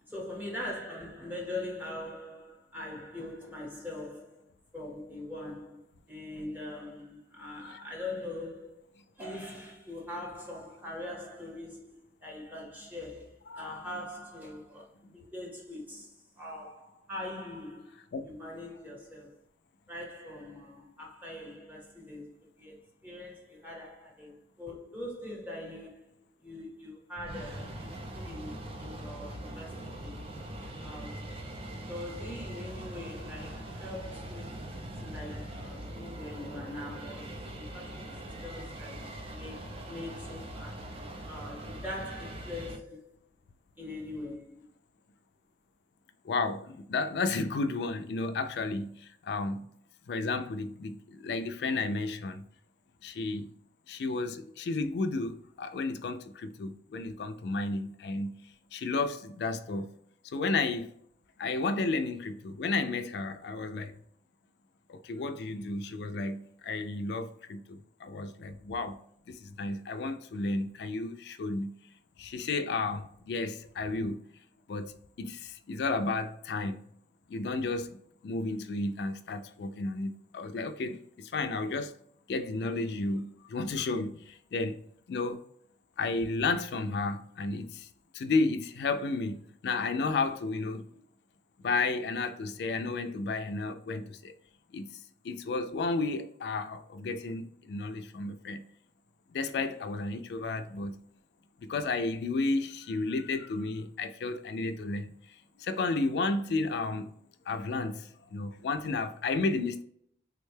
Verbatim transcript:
So for me, that's um, majorly how I built myself from day one. And um, I, I don't know if you have some career stories that you can share that has to uh, relate with uh, how you, you manage yourself right from uh, after your university days, the experience you had academic, for those things that you you you had uh, in, in your university days. Um, does it in any way like help you to like uh, be where you are now, or the person decisions that you made, made so far? Uh, did that influence you in any way? Wow, that that's a good one. You know, actually, um, for example, the, the like the friend I mentioned, she she was she's a good uh, when it comes to crypto, when it comes to mining, and she loves that stuff. So when I I wanted learning crypto, when I met her, I was like, okay, what do you do? She was like, I love crypto. I was like, wow, this is nice. I want to learn. Can you show me? She said, uh, yes, I will. But it's it's all about time. You don't just move into it and start working on it. I was like, okay, it's fine. I'll just get the knowledge you, you want to show me. Then, you know, I learned from her and it's today it's helping me. Now I know how to, you know, buy, I know how to sell, I know when to buy, I know when to sell. It's it was one way uh, of getting knowledge from a friend. Despite I was an introvert, but because I the way she related to me, I felt I needed to learn. Secondly, one thing um I've learned, you know, one thing I've I made a mistake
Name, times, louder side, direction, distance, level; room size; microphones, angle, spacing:
voice 1, 0.1-4.4 4.7-8.8 9.2-19.4 19.9-22.8 23.0-30.2 30.8-31.4 31.9-34.7 35.0-41.0 41.3-43.1 43.8-44.6, left 1 dB, 10° right, 0.9 m, -42 dB
sound 1, 27.2-42.8, right 1 dB, 30° right, 0.4 m, -42 dB
voice 2, 46.2-49.7 50.1-52.4 53.0-53.5 53.9-58.3 58.7-59.9 60.2-60.9 61.4-64.0 64.9-69.0 69.3-71.7 72.2-74.2 74.7-76.8 77.3-78.0 78.2-81.9 82.3-84.8 85.1-85.4 86.0-87.9 88.1-90.9 91.6-94.4 94.7-94.9 95.2-98.6 99.3-100.9 101.6-107.1 107.5-109.8, left 3 dB, 70° left, 0.3 m, -32 dB
3.5 x 2.2 x 3.2 m
head